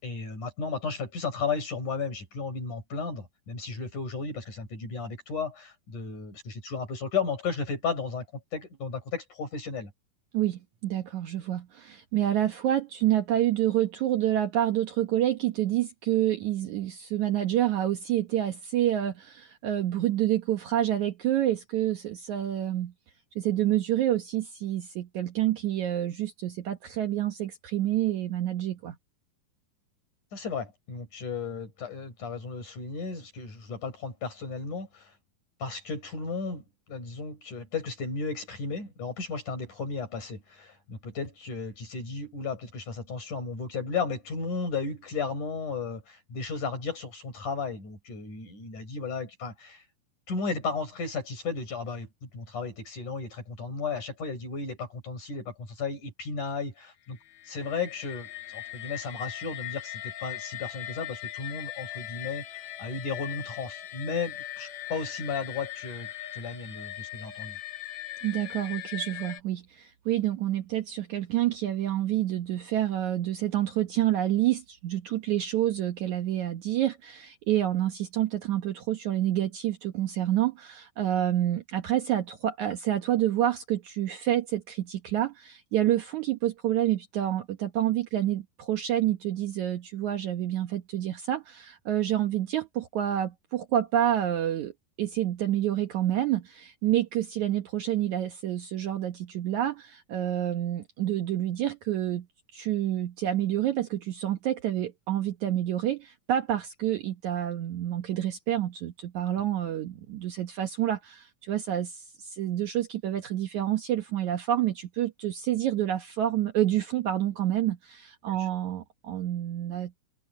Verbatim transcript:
Et heu, maintenant maintenant je fais plus un travail sur moi-même. J'ai plus envie de m'en plaindre, même si je le fais aujourd'hui parce que ça me fait du bien avec toi, de parce que j'ai toujours un peu sur le cœur, mais en tout cas, je le fais pas dans un contexte dans un contexte professionnel. Oui, d'accord, je vois. Mais à la fois, tu n'as pas eu de retour de la part d'autres collègues qui te disent que ils ce manager a aussi été assez, heu heu, brut de décoffrage avec eux? Est-ce que ç ça, hem, j'essaie de mesurer aussi si c'est quelqu'un qui, heu, juste sait pas très bien s'exprimer et manager, quoi? Ça, c'est vrai. Donc heu, tu as, heu, tu as raison de le souligner, parce que je ne dois pas le prendre personnellement, parce que tout le monde, bah, disons que peut-être que c'était mieux exprimé. Bah, en plus, moi, j'étais un des premiers à passer. Donc peut-être que qu'il s'est dit: «Ouh là, peut-être que je fasse attention à mon vocabulaire», mais tout le monde a eu clairement, heu, des choses à redire sur son travail. Donc heu, il il a dit voilà, q enfin, tout le monde n'était pas rentré satisfait de dire: «Ah bah, écoute, mon travail est excellent, il est très content de moi», et à chaque fois, il a dit: «Oui, il est pas content de ci, il est pas content de ça», il pinaille. Donc c'est vrai que, entre guillemets, «ça me rassure» de me dire que c'était pas si personnel que ça, parce que tout le monde, entre guillemets, a eu des remontrances, mais pas aussi maladroites que que la mienne, de de ce que j'ai entendu. D'accord, OK, je vois, oui. Oui, donc on est peut-être sur quelqu'un qui avait envie de de faire, heu, de cet entretien la liste de toutes les choses, heu, qu'elle avait à dire et en insistant peut-être un peu trop sur les négatives te concernant. Hem, après c'est à troi à c'est à toi de voir ce que tu fais de cette critique-là. Il y a le fond qui pose problème et puis tu as tu as pas envie que l'année prochaine, ils te disent, heu: «Tu vois, j'avais bien fait de te dire ça». Heu, j'ai envie de dire pourquoi pourquoi pas, heu, essayer de t'améliorer quand même, mais que si l'année prochaine il a ce ce genre d'attitude-là, hem, de de lui dire que tu t'es amélioré parce que tu sentais que tu avais envie de t'améliorer, pas parce qu'il t'a manqué de respect en te te parlant, heu, de cette façon-là. Tu vois, ça c'est deux choses qui peuvent être différenciées, le fond et la forme et tu peux te saisir de la forme, heu, du fond pardon quand même, Bien sûr. en en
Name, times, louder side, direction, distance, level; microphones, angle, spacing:
voice 1, 0.0-9.9 30.3-35.1 35.6-49.8 50.3-57.2 57.4-67.6 118.3-118.5, left 4 dB, 55° left, 7.9 m, -34 dB
voice 2, 10.3-22.9 23.4-29.0 68.2-102.3 102.5-119.9, right 12 dB, 65° right, 2.2 m, -28 dB
sound 1, 57.2-69.4, left 14 dB, 80° left, 5.0 m, -40 dB
omnidirectional pair, 4.3 m